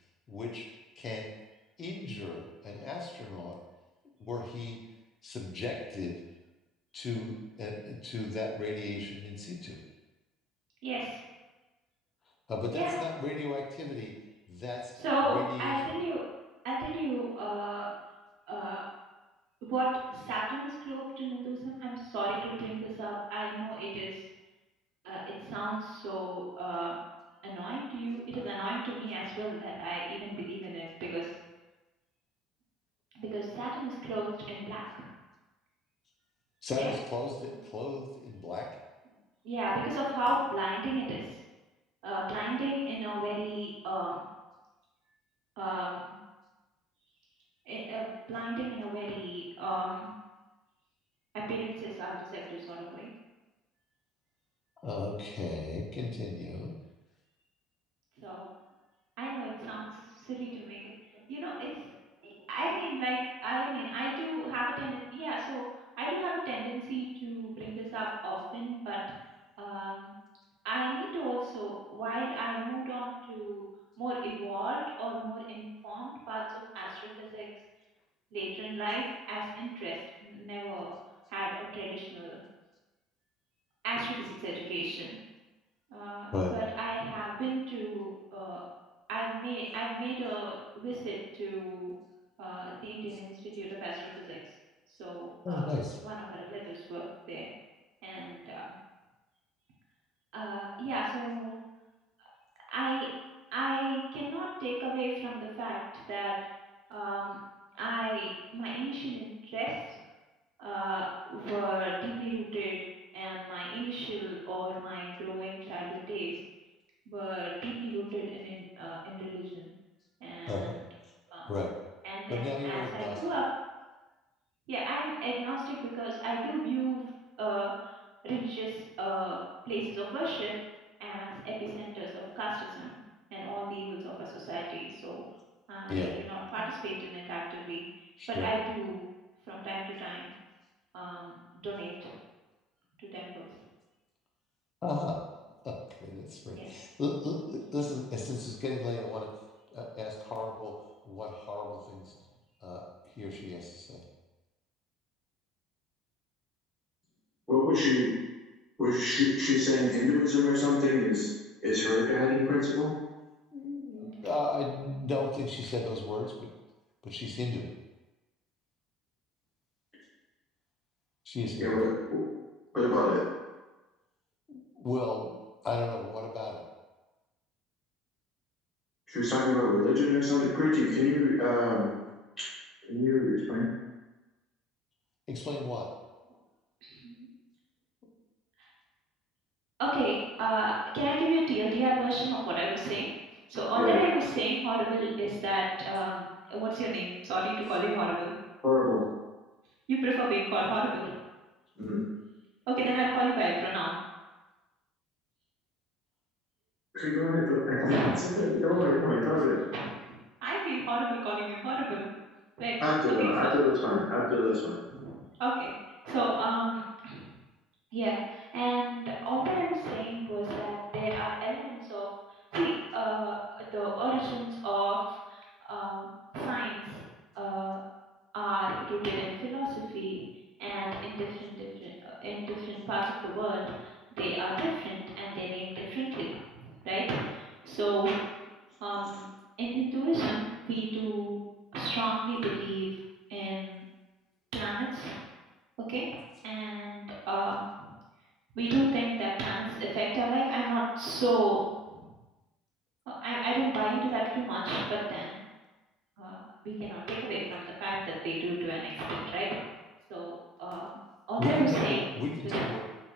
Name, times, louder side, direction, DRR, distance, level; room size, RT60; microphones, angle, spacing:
voice 1, 0.3-0.7 1.0-1.3 1.8-3.6 4.2-4.8 5.2-6.2 6.9-9.8 12.5-14.1 14.5-14.9 15.3-15.8 36.6-38.7 54.8-56.7 86.3-86.6 93.1-93.2 95.4-96.0 120.5-120.8 121.5-121.7 122.3-123.2 135.9-136.1 136.5-136.6 138.2-138.5 144.8-145.2 145.6-149.3 149.7-150.7 151.0-152.2 152.6-154.0 163.5-166.5 167.0-167.7 171.3-171.8 174.5-175.3 175.6-176.6 185.3-185.9 261.4-262.8, left 3 dB, 35° left, -1 dB, 0.4 m, -35 dB
voice 2, 10.8-11.2 12.7-13.0 14.9-16.2 16.6-17.9 18.5-18.8 19.6-24.2 25.0-27.0 27.4-31.3 33.1-34.8 36.7-36.9 37.5-37.6 39.4-41.3 42.0-44.2 45.6-46.2 47.7-50.1 51.5-53.1 58.2-58.5 59.2-59.9 60.2-60.9 61.3-61.8 62.2-65.6 66.0-69.0 69.6-70.1 70.6-73.7 74.0-76.4 76.7-77.5 78.3-80.0 80.2-80.9 81.3-82.4 83.8-85.2 85.9-88.6 89.1-91.9 92.4-94.4 95.0-95.7 96.0-97.5 98.0-98.7 100.3-101.6 102.7-103.1 103.5-106.3 106.9-107.4 107.8-110.0 110.6-112.8 113.1-116.4 117.1-119.7 120.2-120.9 121.3-121.5 122.0-123.4 124.7-127.0 127.4-127.9 128.2-129.4 129.7-130.5 131.0-132.9 133.3-135.3 135.7-137.8 138.3-139.0 139.5-140.3 140.9-141.4 141.6-142.1 143.1-143.5 146.5-146.7 163.9-164.3 187.0-187.3 189.8-193.1 193.5-198.3 199.9-201.1 202.7-204.0 207.8-208.4 208.7-208.9 209.2-209.4 209.7-212.0 212.6-212.7 213.1-213.6 214.9-217.3 217.9-227.0 227.3-227.8 228.3-230.2 230.6-238.2 238.8-239.3 239.6-241.4 241.7-243.0 243.3-243.8 244.5-245.2 245.9-246.2 246.4-247.9 248.5-252.1 253.2-255.4 256.2-259.5 260.1-261.0 261.3-262.0 262.4-262.8, right 2 dB, 85° right, -4 dB, 0.6 m, -34 dB
voice 3, 157.5-158.1 158.8-161.3 161.6-162.9 171.6-172.2 172.7-173.2 179.1-181.9 182.9-183.6 193.7-194.0 198.6-199.0 201.8-202.0 206.9-207.9 208.4-209.6 212.8-214.7, left 3 dB, 5° left, -10 dB, 1.2 m, -26 dB
2.9 x 2.6 x 2.3 m, 1.1 s
cardioid pair, 130°, 0 cm